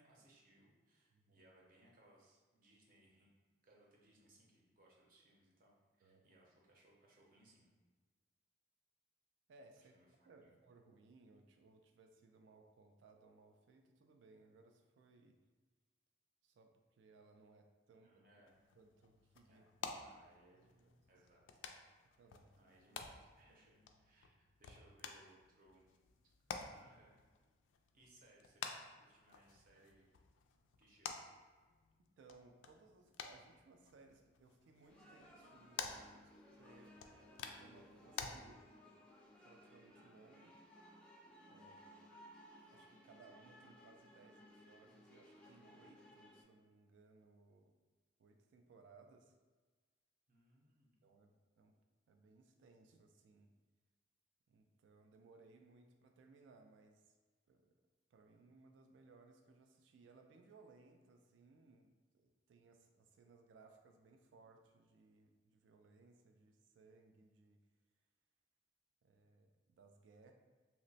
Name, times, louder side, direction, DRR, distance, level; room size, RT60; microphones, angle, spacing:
voice 1, 0.0-3.3 3.6-7.7 9.9-10.5 18.0-18.6 19.5-19.7 20.0-20.7 21.1-21.5 22.6-23.7 24.0-26.0 26.6-27.2 27.9-28.6 28.9-30.1 30.8-31.2 50.3-50.9, right 1 dB, 50° right, -2 dB, 0.7 m, -68 dB
voice 2, 1.1-1.4 6.0-6.2 9.5-9.9 10.2-15.4 16.4-18.2 18.8-20.0 20.5-20.9 22.2-22.5 32.0-38.6 39.4-40.6 41.5-41.8 42.7-47.7 48.2-49.4 51.0-51.8 52.1-53.5 54.5-57.2 57.5-57.7 58.1-67.6 69.0-70.3, right 3 dB, 75° right, 4 dB, 0.3 m, -65 dB
sound 1, 18.5-38.3, left 6 dB, 85° left, 0.3 m, -52 dB
sound 2, 34.9-46.4, equal, 5° left, 0.4 m, -61 dB
2.9 x 2.1 x 4.0 m, 1.4 s
head